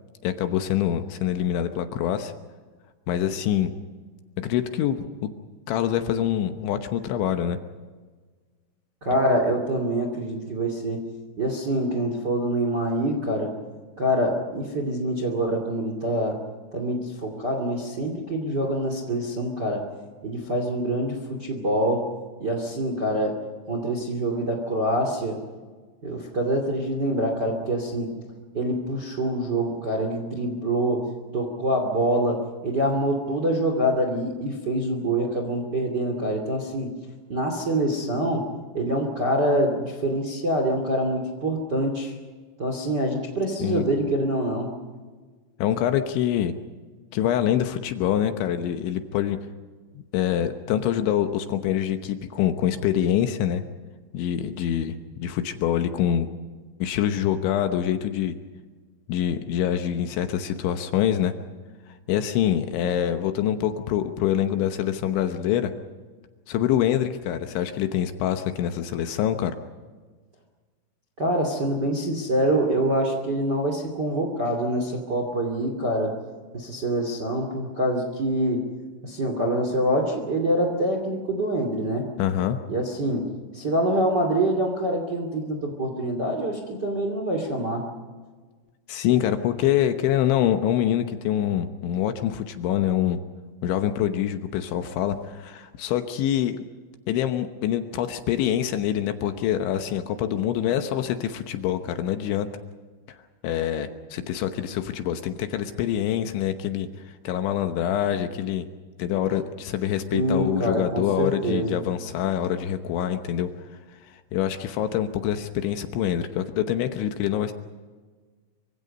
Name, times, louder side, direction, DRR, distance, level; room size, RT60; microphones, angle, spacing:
voice 1, 0.2-2.3 3.1-3.7 4.4-5.3 5.7-7.6 43.6-43.9 45.6-46.5 47.1-49.4 49.9-53.6 54.1-54.9 55.2-56.3 56.8-58.4 59.1-61.3 62.1-65.7 66.5-69.5 82.2-82.6 88.9-93.2 93.6-96.6 97.1-102.5 103.1-103.2 103.4-106.9 107.2-108.6 109.0-113.5 114.1-117.5, left 10 dB, 75° left, 8 dB, 3.2 m, -25 dB
voice 2, 9.0-11.0 11.4-13.5 14.0-16.4 16.7-19.8 20.2-22.1 22.4-23.3 23.7-25.4 26.0-28.1 28.5-31.1 31.3-36.9 37.3-38.5 38.7-42.1 42.6-44.7 71.2-76.1 76.5-78.7 79.0-82.1 82.7-83.3 83.5-87.8 110.1-111.8, right 1 dB, 30° right, 4 dB, 1.9 m, -25 dB
25.0 x 24.5 x 5.4 m, 1.4 s
omnidirectional pair, 5.9 m